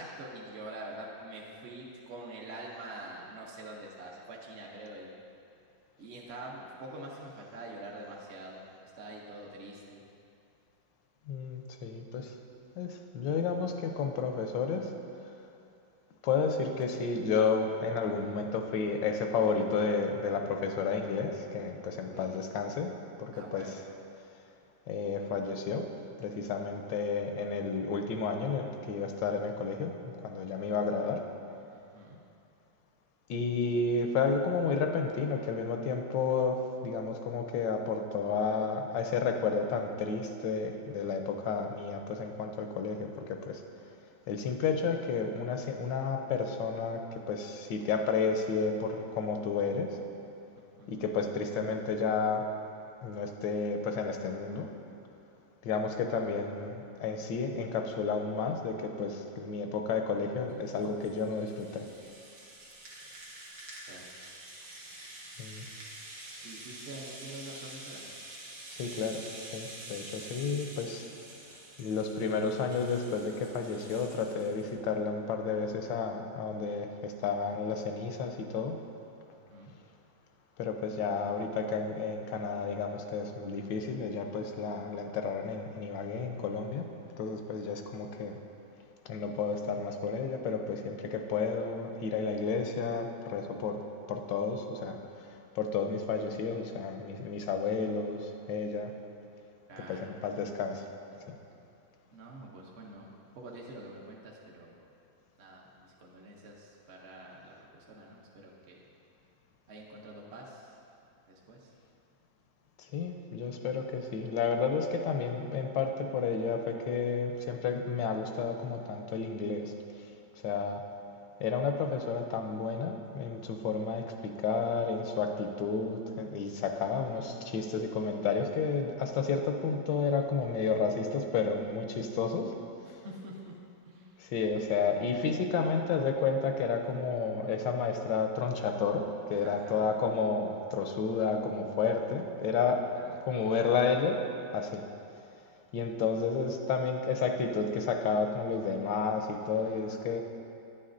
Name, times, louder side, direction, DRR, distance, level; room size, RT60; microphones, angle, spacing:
voice 1, 0.0-5.1 6.0-10.0 21.9-22.3 23.3-23.8 31.7-32.2 50.8-51.1 63.9-64.0 66.4-68.1 79.5-79.7 99.7-100.1 102.1-103.1 103.4-104.8 105.4-108.8 109.7-110.7 111.3-111.7 133.0-133.5 133.9-134.2 139.4-139.9 142.7-143.1, right 1 dB, 55° right, -3 dB, 0.8 m, -46 dB
voice 2, 11.3-12.3 12.8-14.9 16.2-22.9 23.2-23.8 24.9-25.9 26.2-29.9 30.2-31.2 33.3-43.6 44.3-50.0 50.9-52.5 53.0-54.7 55.6-61.9 65.4-65.7 68.7-71.0 71.8-78.8 80.6-86.9 87.1-88.4 89.0-93.8 94.1-95.0 95.5-98.9 99.9-100.9 101.3-101.4 112.8-120.1 120.3-120.8 121.4-132.5 132.9-133.0 134.2-142.8 143.2-144.2 144.5-144.8 145.7-150.2, left 5 dB, 85° left, 5 dB, 1.3 m, -31 dB
Rattle (instrument), 60.5-74.7, right 1 dB, 80° right, 2.0 m, -47 dB
10.0 x 8.4 x 2.5 m, 2.6 s
omnidirectional pair, 2.0 m